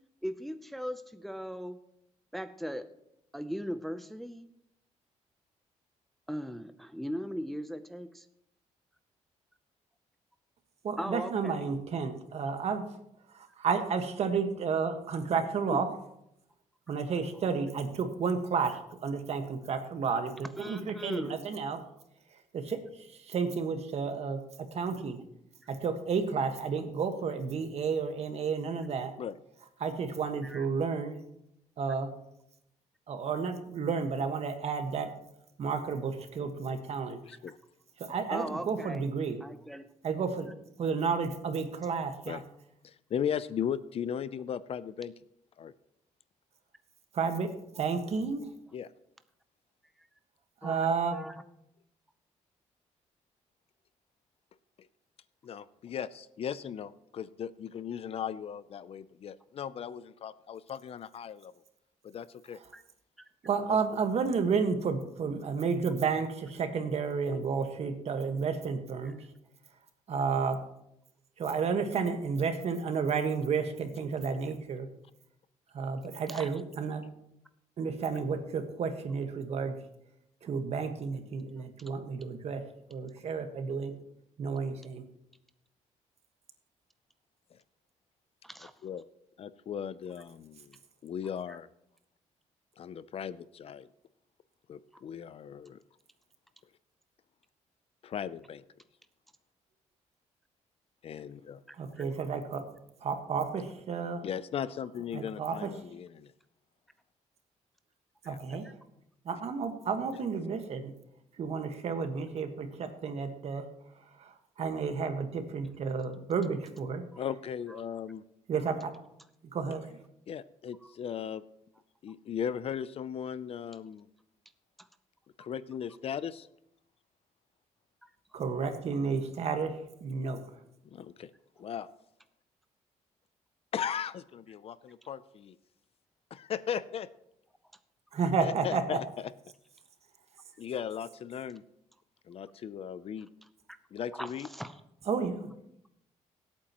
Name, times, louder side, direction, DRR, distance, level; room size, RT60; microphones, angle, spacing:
voice 1, 0.2-1.8 2.3-2.9 3.3-4.5 6.3-8.3 11.0-11.6 15.7-15.8 20.6-21.4 30.4-30.6 37.4-37.5 38.3-39.0 39.4-39.9 50.6-51.4 62.7-62.8 76.3-76.5 88.4-88.7 91.5-91.6 101.7-102.0 120.8-120.9 128.0-128.1 144.1-144.7, equal, ahead, 9 dB, 0.6 m, -38 dB
voice 2, 10.8-12.8 13.3-15.9 16.9-21.8 22.3-25.2 25.7-29.1 29.8-31.2 31.8-32.1 33.1-35.1 35.6-37.2 38.0-39.4 40.0-40.5 40.8-42.4 47.1-48.5 50.6-51.1 63.4-69.2 70.1-70.6 71.4-74.9 75.7-77.0 77.8-79.7 80.4-82.6 82.9-83.9 84.4-85.0 101.8-102.7 103.0-104.2 105.1-105.7 108.2-108.7 109.2-110.9 111.4-113.7 114.2-117.0 118.5-118.9 119.5-120.0 128.3-130.5 138.1-139.0 145.1-145.5, right 5 dB, 55° right, 7 dB, 1.5 m, -31 dB
voice 3, 37.1-37.6 42.3-42.4 42.8-45.1 45.6-45.7 48.7-48.9 55.4-61.5 62.0-62.6 63.7-63.8 87.5-87.6 88.8-89.0 89.4-90.8 91.0-91.7 92.8-93.9 94.7-95.8 98.0-98.6 101.0-101.6 104.2-106.3 108.3-108.4 117.2-118.2 120.3-121.4 122.0-124.1 125.4-126.5 130.8-131.3 131.6-131.9 133.7-135.6 136.3-137.1 138.4-139.3 140.6-141.6 142.3-143.3 143.9-144.5, left 8 dB, 50° left, 16 dB, 0.5 m, -37 dB
24.0 x 8.9 x 3.0 m, 0.79 s
cardioid pair, 120°, 13 cm